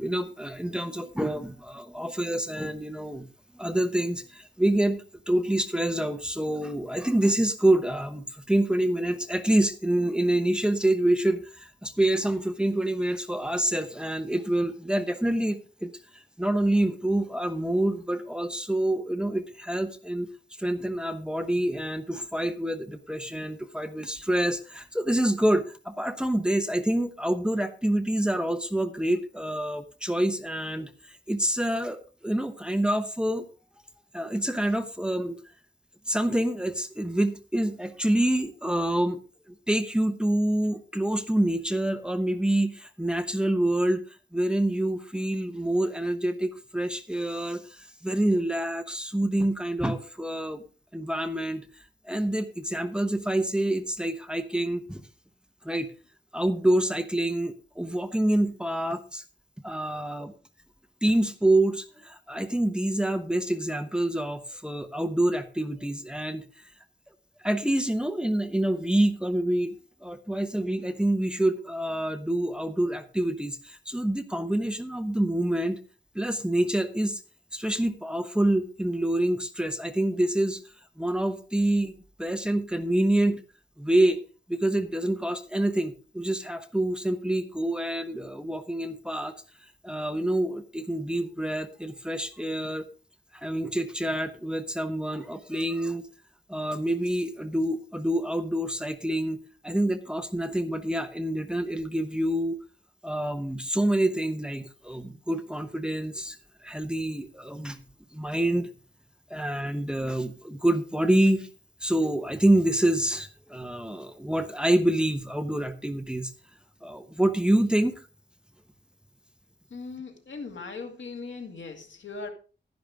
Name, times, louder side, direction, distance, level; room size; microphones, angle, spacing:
voice 1, 0.0-3.3 3.5-5.0 5.3-20.3 20.6-33.5 34.1-35.4 36.1-39.2 39.5-44.1 44.3-50.6 50.9-51.7 52.0-55.0 55.6-55.9 56.3-59.2 59.6-60.3 61.0-66.5 67.4-75.8 76.1-77.2 77.5-80.6 81.0-83.4 83.8-84.2 84.5-89.3 89.8-92.9 93.3-96.1 96.5-99.4 99.6-102.6 103.0-106.4 106.6-107.8 108.1-108.7 109.3-111.5 111.8-116.3 116.8-118.1, right 1 dB, 5° right, 0.9 m, -27 dB
voice 2, 119.7-122.3, left 4 dB, 80° left, 2.3 m, -39 dB
12.0 x 10.5 x 3.6 m
wide cardioid pair, 120°, 19 cm